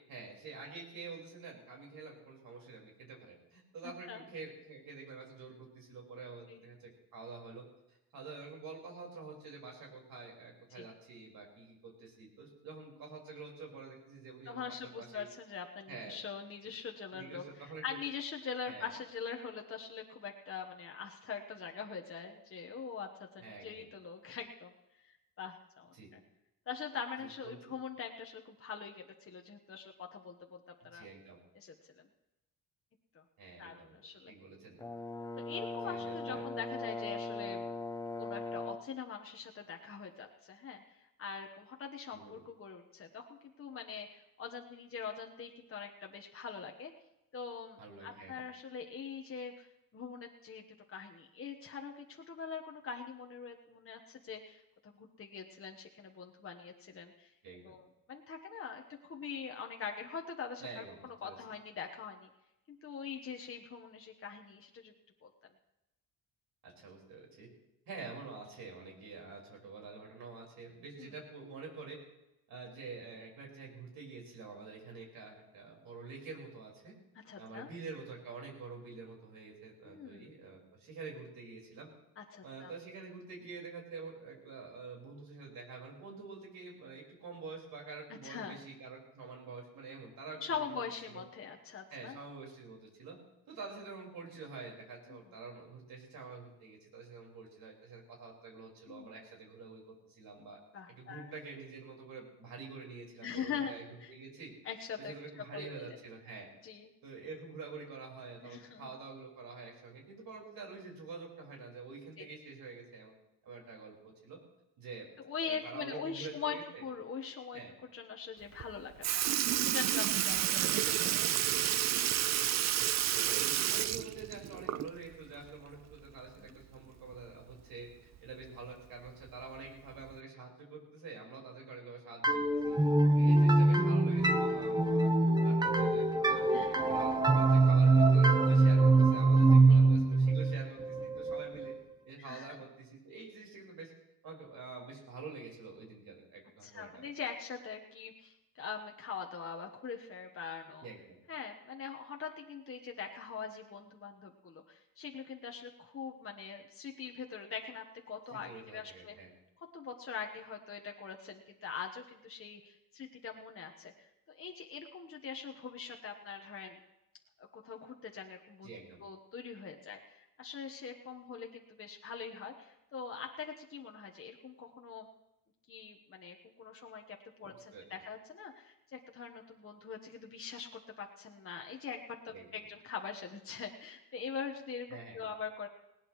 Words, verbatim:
হ্যাঁ, সে আগেই খেয়ে বলতেছে না, "আমি খেলাম কোন সমস্যা নেই আপনি খেতে পারেন।" তো তারপরে আচ্ছা। একটু খেয়ে খে খেয়ে দেখলাম এত জোর করতেছিল। পরে আবার জি। দেখা যাচ্ছে খাওয়া-দাওয়া হলো। খাওয়া-দাওয়া এরকম গল্প কথাবার্তা হচ্ছে যে বাসায় কোথায়, অ্যা কোথায় জি। যাচ্ছি বা কি, কি করতেছি। তো যখন কথাবার্তাগুলো হচ্ছে পরে দেখতেছি যে উনি তখন আমার আসলে বাসার বুঝতে পাশেই পারছেন যে আপনার হ্যাঁ, নিজস্ব, নিজস্ব জেলার লোক। নিজস্ব তখন আর একটু নিজস্ব জেলার হ্যাঁ, পাশের জেলার হলে তো আসলে খুব একটা মানে আস্থার একটা জায়গা হয়ে যায়। যে ও আচ্ছা, আচ্ছা হ্যাঁ, নিজেরই একদম। তো লোক একদম। বাহ! জি, চমৎকার। তো আসলে তার মানে জি আসলে ওই বলছি ভ্রমণ টাইমটা আসলে খুব ভালোই কেটেছিল। যেহেতু আসলে কথা বলতে, বলতে আপনারা জি, একদম। এসেছিলেন। এই তো হ্যাঁ, একদম, দারুণ একদম। আসলে। ঠিক বলেছেন। তো এরকম আসলে যখন দেখা যায় যে আসলে কোনো একটা অচেনা মানুষের সাথে দেখা হয়ে যাচ্ছে, হ্যাঁ? আর এরকম হঠাৎই হুম, সম্পর্ক গড়ে উঠছে। তখন কিন্তু মানে অজান্তে নিজের অজান্তেই কিন্তু অনেকটা বেশ ভালো লাগে। তো উম, ভালো লাগে। হ্যাঁ। আপনার আসলে এই যে ভ্রমণের যে দুটো কাহিনী, এছাড়াও কি ছোটবেলার কোনো কাহিনী মনে রয়ে মনে আছে যে কোথাও ঘুরতে গিয়েছিলেন, সেখানে বন্ধু বানিয়েছিলেন এবং একদম। মানে থাকে না একটা খুবই অনেক আগের হয়তো তাদের হ্যাঁ, সাথে আর একদম কখনো বুঝতে কথা পারছি। হয়নি, দেখা হয়নি। কিন্তু ওই যে সেই ভ্রমণের সেই কাহিনী সেটা যদি একটু বলতেন। আচ্ছা বুঝতে পেরেছি। হ্যাঁ, এমনও আছে অনেকই আ ছোটবেলার ঘটনাও আছে। বেশ হুম, যেটা প মনে পড়ে আ যে এ একবার এক জায়গায় ঘুরতে গিয়েছিলাম। আমাদের এখানে একটা, একটা বড় লেকের মতো আছে। আচ্ছা, আ আচ্ছা। মানে বিলের মতো একটা অনেক বড় বিলের মতো হয়ে গেছে আ হুম, তৈরি। আ তো সেখানে ঘুরতে গিয়েছিলাম। আচ্ছা, আ আচ্ছা। তো সেখানে ঘুরতে গিয়ে দেখা যাচ্ছে আমার একটা আ বন্ধুদের সাথে দেখা হয়। মানে বন্ধু বলতে কি আ একটু কম বয়স বা কারো একটু আচ্ছা, বয়স বেশি, কারো একটু সমান বয়স মানে এমন। তারাও একটু বন্ধুর মতো সমবয়সীর ছিল। মধ্যে। আচ্ছা, হ্যাঁ, আচ্ছা। সমবয়সীর মতো ছিল। তো তাদের সাথে আমার পরিচয় হয়। দেখা যাচ্ছে হুম, তারাও ঘুরতে এসেছে, আমরাও ঘুরতে গেছি। তাদের সাথে আমার পরিচিত হয়। তাদের সাথে কথাবার্তাগুলো হচ্ছিল। হুম। আমরা একসাথে ঘোরাঘুরি করতেছিলাম বা বাহ! একটু দারুণ। গ্রুপটাকে নিজের মতো করে ভারী করে নিয়েছিলাম। যে অন্য জায়গায় ঘুরতে গেছি। তো একসাথে সেজন্য একটু ভারী সকলে হয়ে মিলে। যাচ্ছিল। হ্যাঁ। জি। তো এরকম ঘোরাঘুরি করা হয়। তারপর খাওয়া-দাওয়া গুলো করা হয় একসঙ্গে। কিন্তু পরবর্তীতে আর ওই যে যোগাযোগটা হয় না যে ঐখান জি। থেকেই শেষ হয়ে গেছে এমন, এমন একটা গল্প ছিল। যে তো ওই এ আরকি তারা মানে ওই অন্যরকম ঘুরে চলে গেছে সময়টুকুর ওই হ্যাঁ, সময়টুকুর জন্য আসলে যে ভালো লাগাটা, এটা আসলে আপনি কেমন করে বুঝেছিলেন? ওই সময়গুলোর মধ্যে যে আসলে অনেক ভালো লেগেছিল যে আসলে মনে হচ্ছিল যে তাদের সাথে একটা সম্পর্ক আমাদের হচ্ছে। এটা বেশ ভালো লাগছে। কারণ হচ্ছে তারা অনেকভাবে আমাদেরকে সাহায্য করতেছে। আমরাও তাদেরকে অনেকভাবে সাহায্য করতেছি। এই জিনিসটা বেশ ভালো লেগেছিল। আ আ তারপর হচ্ছে যে এ ওরা ওদের যে খাবারগুলো তারা ওগুলো শেয়ার করতেছে। আমাদের যে জি। খাবারগুলো ছিল সেগুলো শেয়ার করতেছি। তো সবাই মিলে এই খাওয়া-দাওয়া করতেছি। তো এই জিনিসটা কিন্তু বেশ আমাকে আ বেশ ভালো লেগেছিল ঐদিনকার এক আচ্ছা, ঘটনাটা। মানে এই যে একসাথে আরকি আম খাওয়া-দাওয়া বা ঘুরে ফিরে বেড়ানো, জি, একদম। হ্যাঁ? মানে হ হঠাৎই কিন্তু এই যে দেখা হওয়া যে বন্ধু-বান্ধবগুলো, সেগুলো কিন্তু আসলে খুব মানে স্মৃতির ভেতরে দেখেন আপনি কত স্মৃতির আগের ভেতরে থেকে আসলে হ্যাঁ, কত বছর আগে হয়তো এটা করেছেন। কিন্তু আজও কিন্তু সেই স্মৃতিটা মনে আছে। তো এই যে এরকম যদি আসলে ভবিষ্যতে আপনারা ধরেন আ কোথাও ঘুরতে যান, এরকম জি, বন্ধুত্ব একদম। তৈরি হয়ে যায়। আসলে সেরকম হলে কিন্তু বেশ ভালোই হয়। তো আপনার কাছে কি মনে হয় যে এরকম কখনো কি মানে এরকম কোনো সময় কি আপনি পড়েছেন বুঝতে যে পেরেছি। দেখা যাচ্ছে না যে একটা ধরেন নতুন বন্ধু হয়েছে কিন্তু বিশ্বাস করতে পারছেন না। এই যে একবার তো জি, আপনাকে একদম। একজন খাবার এসে দিচ্ছে। তো এবারও যদি এরকম হ্যাঁ, হ্যাঁ। কেউ আবার করে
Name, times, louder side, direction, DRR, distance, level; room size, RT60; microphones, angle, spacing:
voice 1, 0.1-7.6 8.1-15.2 15.9-16.2 17.1-18.0 18.7-18.9 23.4-23.9 25.9-26.1 27.2-27.6 30.9-31.4 33.4-34.0 34.3-34.8 35.8-36.4 42.1-42.4 47.8-48.3 57.4-57.7 60.6-61.3 66.6-67.5 67.9-72.0 72.5-76.9 77.4-81.9 82.4-91.2 91.9-93.2 93.5-100.6 100.9-103.8 104.1-104.5 105.0-106.5 107.0-113.1 113.4-114.4 114.8-115.1 115.4-116.8 117.5-117.7 120.4-120.8 123.0-132.8 133.1-135.1 135.4-141.7 142.0-143.9 144.2-147.0 150.8-151.2 158.3-159.3 168.6-169.0 177.5-177.8 182.3-182.5 184.9-185.2, right 4 dB, 70° right, -1 dB, 5.1 m, -48 dB
voice 2, 14.5-17.4 17.8-23.1 23.3-24.7 25.0-25.9 26.7-31.1 31.5-32.1 33.1-33.2 33.6-34.3 35.4-37.7 38.2-46.9 47.3-50.6 50.9-57.3 57.6-62.3 62.7-64.9 65.2-65.3 71.0-71.1 77.1-77.7 79.9-80.3 82.2-82.7 88.2-88.6 90.4-92.2 95.1-95.2 98.9-99.1 100.7-101.3 103.2-103.7 104.0-104.1 104.6-106.0 106.6-106.9 108.4-108.9 112.2-112.3 115.2-121.3 126.4-126.6 133.2-133.5 136.5-136.9 139.7-139.8 142.2-142.6 146.6-150.9 151.3-159.1 159.7-166.8 167.4-168.7 169.0-175.1 175.7-185.7, left 6 dB, 35° left, 2 dB, 1.3 m, -43 dB
Brass instrument, 34.8-39.0, left 2 dB, 10° left, 0.6 m, -40 dB
Sink (filling or washing) / Liquid, 118.6-118.7 119.0-125.1 125.5-125.6 127.1-127.2 128.2-128.3 129.1-129.3 130.1-130.2, right 12 dB, 50° right, 0.4 m, -30 dB
sound 1, 132.2-141.8, right 3 dB, 10° right, 0.9 m, -25 dB
20.0 x 18.0 x 3.2 m, 0.91 s
cardioid pair, 130°, 36 cm